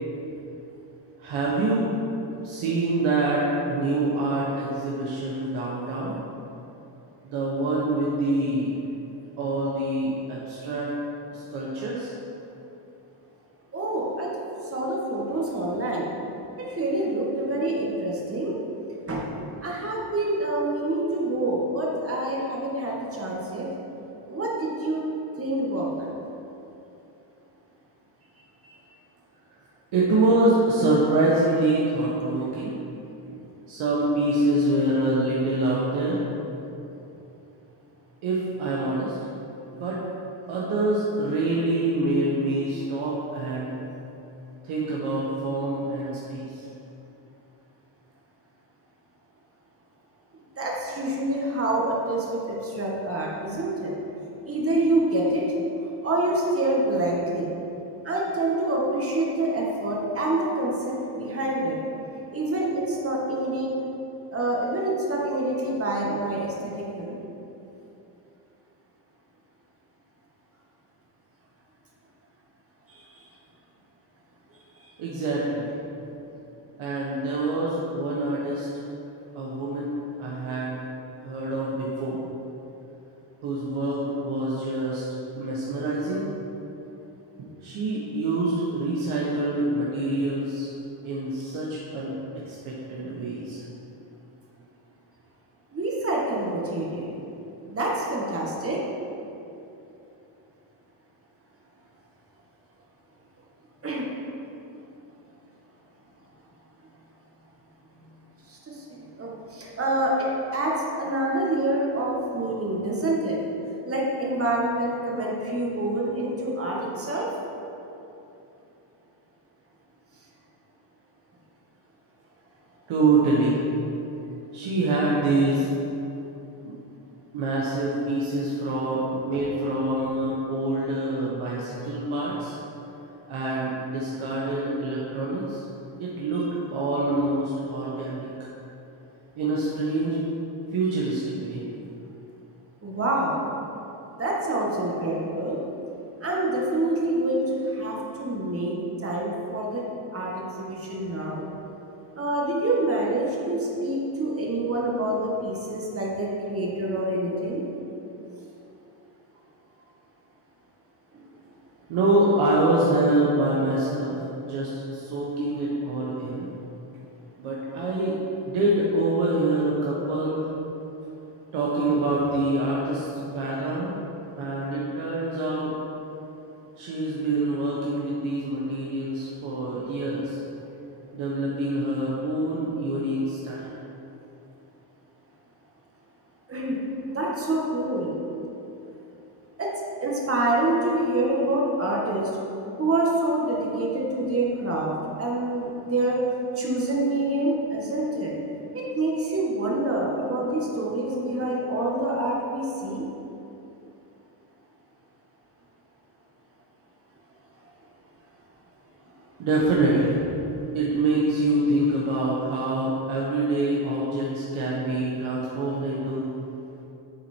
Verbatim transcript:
Have you seen that new art exhibition downtown? The one with the all the abstract sculptures? Oh, I saw the photos online. It really looked very interesting. I have been uh, meaning to go, but I haven't had the chance yet. What did you think about that? It was surprisingly thought provoking. Some pieces were a little out there, if I'm honest, but others really made me stop and think about form and space. That's usually how it is with abstract art, isn't it? Either you get it or you stare blankly. I tend to appreciate the effort and the concept behind it, even it's not immediate, uh, even it's not immediately by my aesthetic mood. Exactly. And there was one artist, a woman I had heard of before, whose work was just mesmerizing. She used recycled materials in such unexpected ways. Recycled material. That's fantastic. Just a sec. Oh. Uh, it adds another layer of meaning, doesn't it? Like environment commentary woven into art itself. Totally. She had these massive pieces from made from uh, old uh, bicycle parts and discarded electronics. It looked almost organic in a strange futuristic way. Wow, that sounds incredible. I'm definitely going to have to make time for the art exhibition now. Uh, did you manage to speak to anyone about the pieces, like the creator or anything? No, I was there by myself, just soaking it all in. But I did overhear a couple talking about the artist's background, and it turns out she's been working with these materials for years, developing her own unique style. That's so cool. It's inspiring to hear about artists who are so dedicated to their craft and their chosen medium, isn't it? It makes you wonder about the stories behind all the art we see. Definitely. It makes you think about how everyday objects can be transformed into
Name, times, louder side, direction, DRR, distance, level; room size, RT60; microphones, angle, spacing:
voice 1, 1.2-1.9 2.4-6.2 7.3-8.7 9.4-10.9 11.3-12.1 29.9-32.8 33.7-36.2 38.2-39.2 39.7-40.0 40.5-43.7 44.6-46.6 75.0-75.7 76.8-78.7 79.3-80.8 81.2-82.2 83.4-85.1 85.3-86.3 87.4-90.7 91.0-92.1 92.5-93.6 122.9-123.6 124.5-125.7 126.6-126.7 127.3-132.6 133.3-135.6 136.0-138.3 139.4-140.2 140.7-141.6 161.9-164.2 164.4-166.5 167.4-168.1 168.4-170.5 171.5-174.0 174.3-175.7 176.8-180.4 181.1-183.7 209.4-210.2 210.7-216.3, right 2 dB, 85° right, -5 dB, 1.2 m, -25 dB
voice 2, 13.7-14.3 14.7-16.1 16.6-18.5 19.1-19.3 19.6-23.7 24.3-25.0 25.4-26.1 50.6-53.9 54.5-55.4 56.0-57.5 58.0-61.7 62.3-63.7 64.3-67.2 72.9-73.0 95.7-97.1 97.7-98.8 103.8-104.0 108.5-110.3 110.5-113.4 113.8-117.3 129.3-129.4 142.8-143.4 144.2-145.6 146.2-148.7 149.0-149.8 150.1-151.4 152.1-157.6 186.5-188.1 189.6-189.7 190.0-192.3 192.8-194.9 195.2-196.2 196.6-198.3 198.7-203.0, right 1 dB, 30° right, -3 dB, 1.6 m, -26 dB
9.8 x 4.2 x 4.4 m, 2.9 s
cardioid pair, 95°, 48 cm